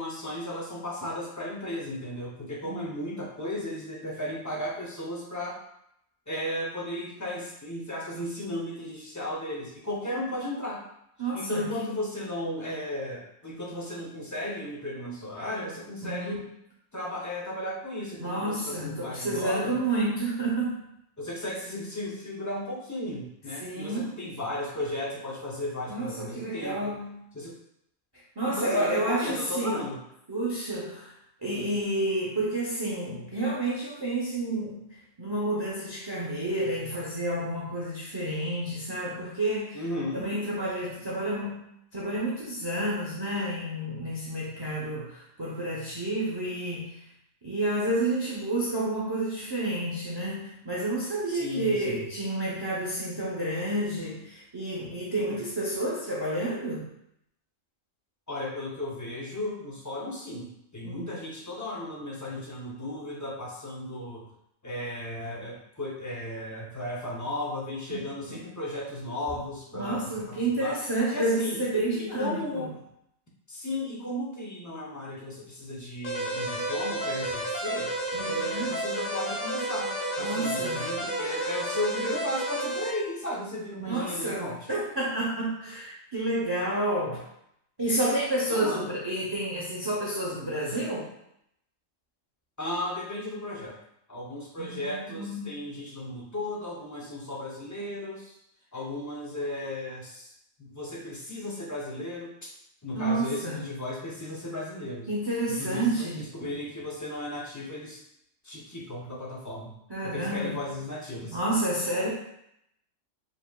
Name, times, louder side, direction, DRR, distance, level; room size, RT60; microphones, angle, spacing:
voice 1, 0.0-5.6 6.3-10.8 11.3-16.4 16.9-19.7 21.2-26.9 27.3-27.6 28.4-30.0 39.7-40.3 51.3-52.1 55.2-55.4 58.3-64.3 64.6-70.8 71.1-71.6 72.0-72.8 73.5-77.9 78.2-79.9 80.2-84.7 88.5-88.9 92.6-93.8 94.1-98.4 98.7-100.3 100.6-102.5 102.8-105.1 105.5-108.0 108.4-109.7 110.0-111.4, left 1 dB, 25° left, -3 dB, 0.4 m, -35 dB
voice 2, 11.2-11.9 16.0-16.4 18.2-20.9 23.6-24.2 25.9-27.3 28.4-29.8 30.3-31.1 31.4-34.9 35.2-39.8 40.1-41.6 41.9-46.9 47.4-56.9 60.8-61.1 67.9-68.4 69.7-72.7 78.1-78.8 80.2-80.9 83.9-87.2 87.8-91.1 94.6-95.5 102.9-103.6 105.1-106.2 109.9-110.7 111.2-112.1, right 1 dB, 25° right, -6 dB, 0.6 m, -30 dB
sound 1, 76.0-82.9, right 1 dB, 70° left, 1.5 m, -31 dB
4.7 x 3.4 x 2.3 m, 0.77 s
omnidirectional pair, 1.4 m